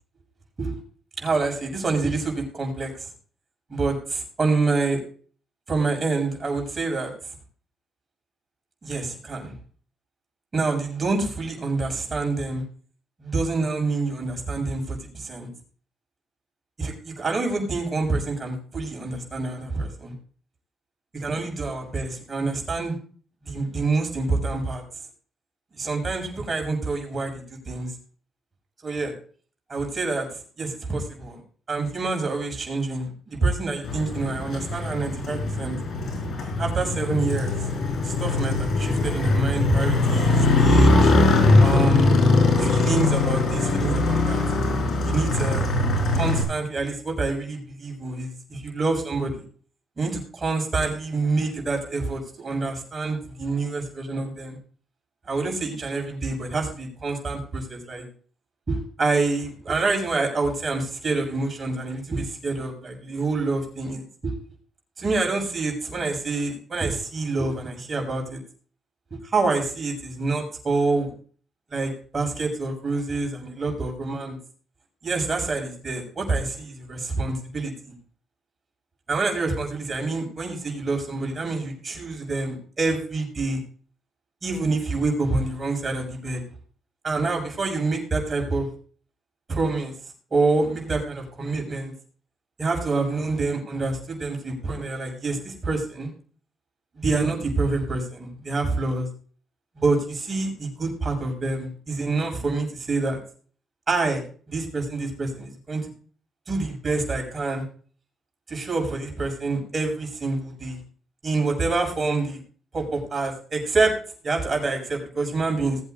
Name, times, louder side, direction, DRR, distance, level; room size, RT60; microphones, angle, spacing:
voice 1, 1.2-3.1 3.7-5.0 5.7-7.1 8.8-9.5 10.5-12.6 13.2-15.5 16.8-20.1 21.1-23.0 23.4-24.8 25.7-27.9 28.8-29.1 29.7-30.3 30.6-31.4 31.7-35.8 36.6-37.6 38.0-41.1 41.6-42.2 42.6-44.4 45.0-45.7 46.1-49.4 50.0-54.6 55.2-58.0 58.7-64.3 65.0-68.4 69.1-71.1 71.7-74.4 75.0-77.9 79.1-83.6 84.4-86.4 87.0-88.7 89.5-89.9 90.3-91.9 92.6-96.1 96.9-99.1 99.7-103.2 103.9-105.9 106.5-107.6 108.5-110.8 111.2-112.4 112.7-114.0 114.2-115.8, right 3 dB, 35° right, 2 dB, 6.6 m, -27 dB
Motorcycle, 33.8-46.4, left 2 dB, 60° left, 4.5 m, -21 dB
20.5 x 8.5 x 2.6 m, 0.42 s
cardioid pair, 90°, 0 cm